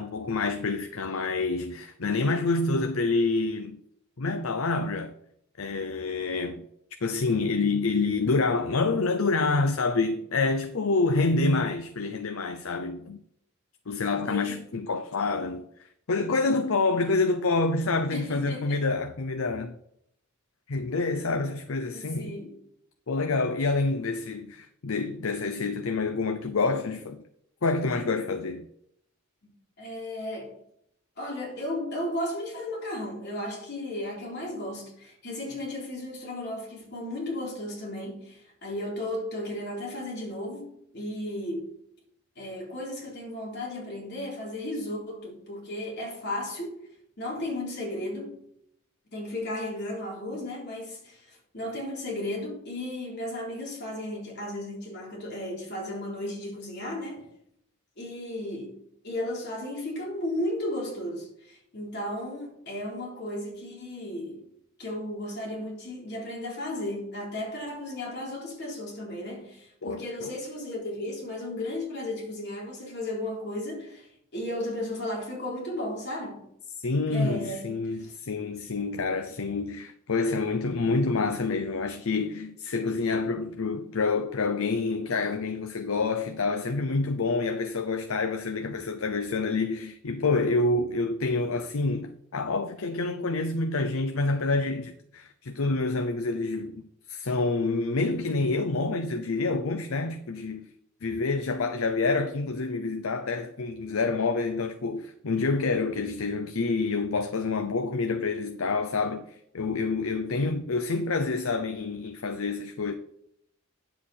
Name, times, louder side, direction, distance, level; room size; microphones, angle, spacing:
voice 1, 0.0-3.8 4.2-5.1 5.6-6.7 7.0-13.2 13.9-15.7 16.1-19.7 20.7-22.4 23.1-27.2 27.6-28.7 69.8-70.3 76.8-96.8 97.1-100.7 101.0-112.9, left 3 dB, 85° left, 0.7 m, -27 dB
voice 2, 14.3-14.6 18.1-18.8 21.9-22.6 29.8-30.5 31.2-41.8 42.4-46.8 47.2-48.4 49.1-57.2 58.0-64.5 64.8-76.5 77.1-78.2, left 1 dB, 55° left, 3.9 m, -35 dB
10.0 x 7.6 x 4.3 m
head